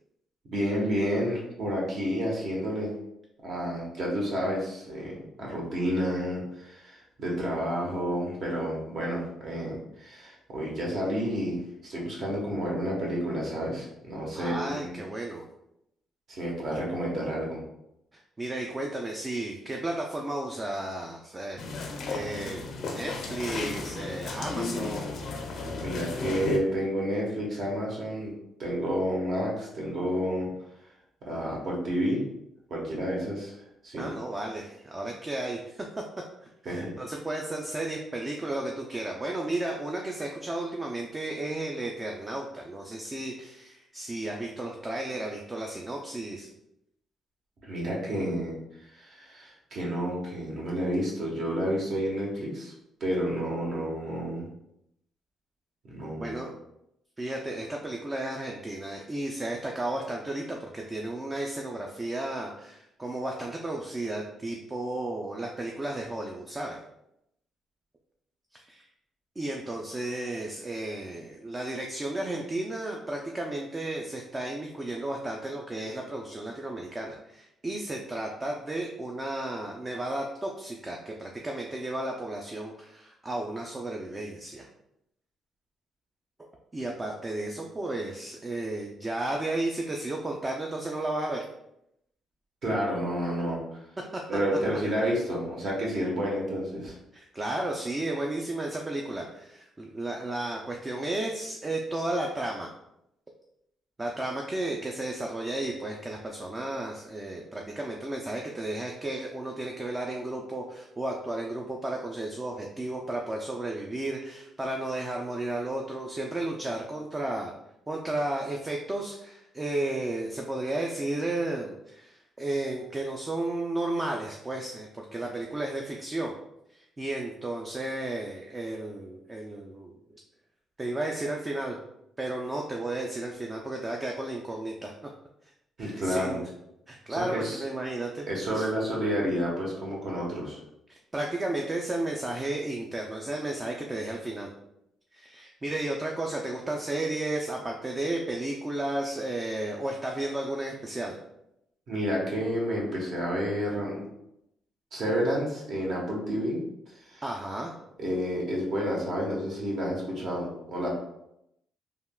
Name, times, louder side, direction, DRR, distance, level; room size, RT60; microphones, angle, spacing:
voice 1, 0.5-2.9 3.4-15.0 16.3-17.6 25.8-28.3 28.6-30.5 31.2-32.2 32.7-34.1 36.6-36.9 47.6-48.6 48.9-52.7 53.0-54.5 55.9-56.4 92.6-93.6 94.3-97.0 135.8-136.4 137.1-137.6 138.3-140.6 151.9-154.1 154.9-156.6 157.1-157.2 158.0-160.9, equal, 60° right, -3 dB, 1.0 m, -30 dB
voice 2, 14.4-15.4 18.1-25.3 33.9-35.9 36.6-46.5 56.1-56.5 57.2-66.8 68.5-68.9 69.4-84.7 86.7-91.4 94.1-94.2 97.1-102.7 104.0-117.5 117.9-126.3 126.7-129.9 130.8-131.8 132.2-134.9 135.8-136.4 136.9-138.3 138.5-138.7 141.1-144.5 145.1-151.2 157.2-157.7, right 2 dB, 25° right, 0 dB, 0.4 m, -33 dB
sound 1, 21.6-26.6, left 3 dB, 65° left, 0.4 m, -34 dB
3.4 x 2.3 x 2.2 m, 0.81 s
cardioid pair, 90°, 0 cm